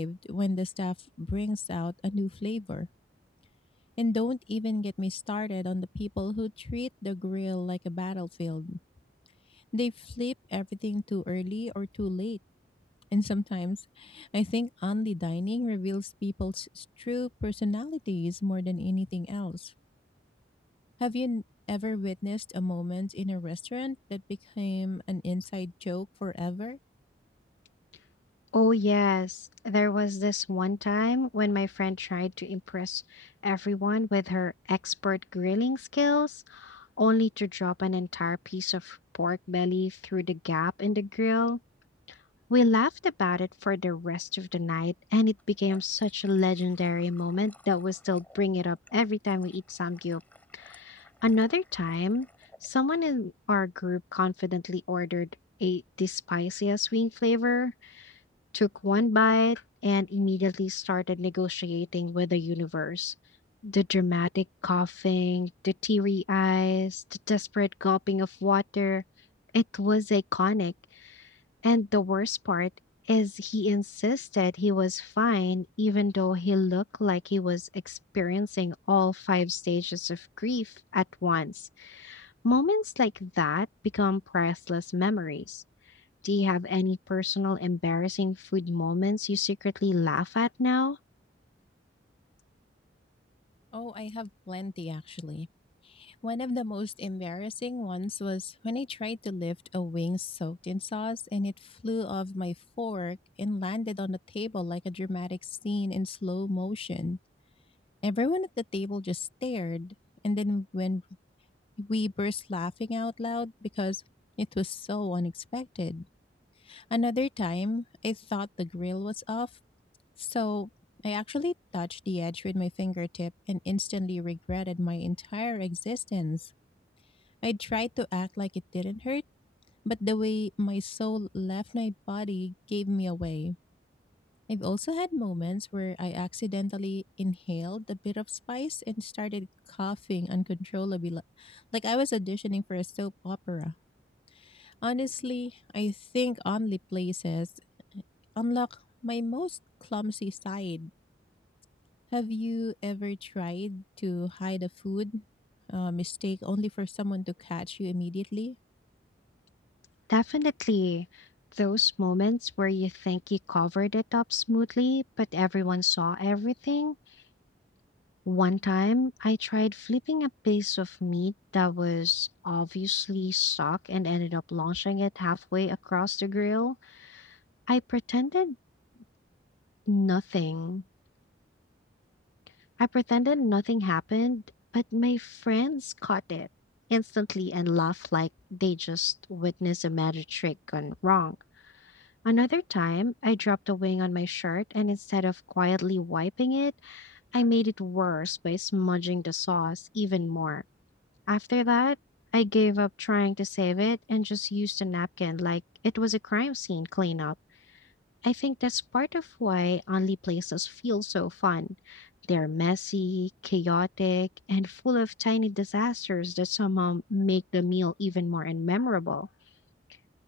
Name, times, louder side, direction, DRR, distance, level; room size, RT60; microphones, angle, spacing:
voice 1, 0.0-2.9 4.0-8.8 9.5-12.4 13.1-19.7 21.0-21.4 21.7-26.8 93.7-95.5 95.8-107.2 108.0-109.9 110.2-111.0 111.8-114.0 114.4-116.1 116.6-119.6 120.2-120.7 121.0-126.5 127.4-129.2 129.9-133.6 134.5-143.7 144.3-147.5 148.4-150.9 152.1-155.2 155.7-158.6, left 2 dB, 30° left, 0.4 m, -32 dB
voice 2, 28.5-41.6 42.1-42.2 42.5-50.2 50.5-55.3 55.6-58.2 58.5-63.1 63.6-69.3 69.5-71.4 71.6-72.7 73.0-83.7 83.9-91.0 160.1-167.2 168.3-177.4 177.7-178.5 179.9-180.8 182.8-184.4 184.7-186.5 186.9-191.4 191.7-200.6 201.3-202.0 202.3-205.6 205.9-207.3 207.7-207.8 208.2-219.3, left 4 dB, 85° left, 0.6 m, -27 dB
sound 1, 45.4-52.7, left 1 dB, 10° left, 6.6 m, -58 dB
open air
head